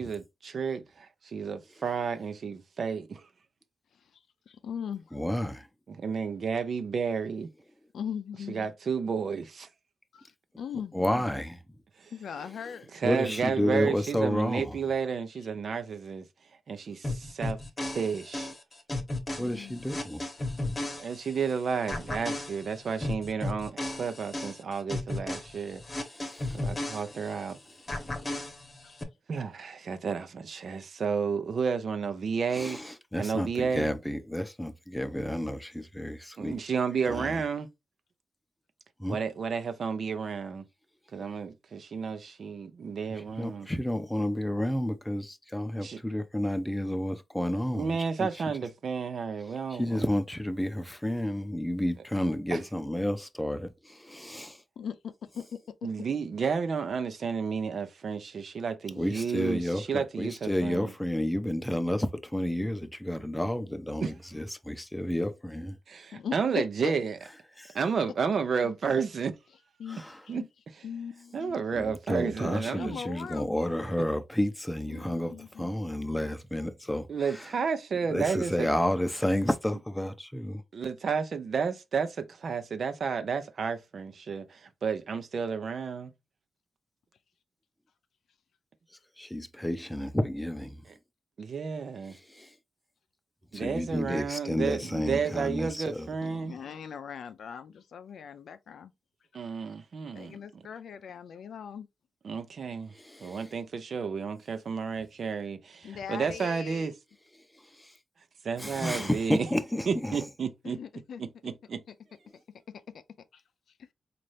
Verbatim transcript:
She's a trick, she's a fraud, and she fake. Mm. Why? And then Gabby Berry. Mm-hmm. She got two boys. Mm. Why? Got hurt. Because Gabby Berry, she's so a wrong? manipulator and she's a narcissist and she's selfish. What did she do? And she did a lot last year. That's why she ain't been her own Clubhouse since August of last year. So I called her out. Got that off my chest. So who else want to know? V A? That's I know not V A. The Gabby. That's not the Gabby. I know she's very sweet. She gonna be around. Hmm? What that, what that heifer gonna be around? Cause I'm a, cause she knows she dead wrong. Don't, she don't want to be around because y'all have she, two different ideas of what's going on. Man, stop trying to defend her. We don't, she just wants you to be her friend. You be trying to get something else started. V, Gabby don't understand the meaning of friendship. She like to we use. Still your, she like to we use. We still your friend. And you've been telling us for twenty years that you got a dog that don't exist. We still your friend. I'm legit. I'm a I'm a real person. I'm a real person. I told Tasha that she was gonna order her a pizza, and you hung up the phone in the last minute. So Latasha, that's to say a, all the same stuff about you. Latasha, that's that's a classic. That's our that's our friendship. But I'm still around. She's patient and forgiving. Yeah. So Dad's you need around. To extend that, that same Dad, are you a good to... friend? I ain't around, though. I'm just over here in the background. Mm-hmm. Taking this girl hair down, leave me alone. Okay. Well, one thing for sure, we don't care for Mariah Carey. Daddy. But that's how it is. That's how it is.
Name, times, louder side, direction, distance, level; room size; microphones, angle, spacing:
voice 1, 0.0-3.3 5.9-7.5 8.5-9.7 12.0-12.1 12.9-16.3 16.7-17.6 17.9-18.5 20.9-25.8 26.5-27.6 29.3-32.8 33.2-33.9 36.4-37.7 39.1-40.6 41.1-43.7 45.8-46.0 47.7-50.1 52.5-52.6 55.8-60.9 64.0-64.1 65.9-67.2 67.7-69.4 70.3-70.4 71.3-73.0 77.1-78.7 80.7-86.1 90.9-91.0 91.4-92.2 93.5-96.6 99.3-100.6 102.2-106.9 108.4-109.5 109.9-110.8 111.2-111.8, right 6 dB, 70° right, 0.6 m, -32 dB
voice 2, 4.5-5.1 7.9-8.7 10.1-11.0 12.1-13.2 19.3-19.9 28.8-29.0 54.8-55.0 55.4-55.5 66.1-66.9 69.8-70.0 70.3-70.5 70.8-71.6 72.6-74.0 74.9-75.7 96.2-98.9 100.1-101.9 105.8-106.9 110.6-111.2 113.3-113.4, left 7 dB, 85° left, 0.4 m, -40 dB
voice 3, 5.1-5.7 10.9-11.6 13.0-14.8 19.4-20.2 26.1-27.0 32.5-36.6 37.1-37.4 39.0-39.2 43.4-47.9 48.2-48.3 49.8-54.6 59.0-65.8 67.6-67.7 69.9-70.2 71.7-77.1 78.1-80.6 89.2-90.8 92.3-92.5 93.5-96.1 102.9-103.4 107.8-107.9 108.6-110.2, left 1 dB, 10° left, 0.6 m, -31 dB
sound 1, 17.0-21.5 21.9-27.5 27.9-29.0, left 2 dB, 30° left, 1.0 m, -35 dB
4.1 x 2.5 x 3.2 m
cardioid pair, 70°, 0 cm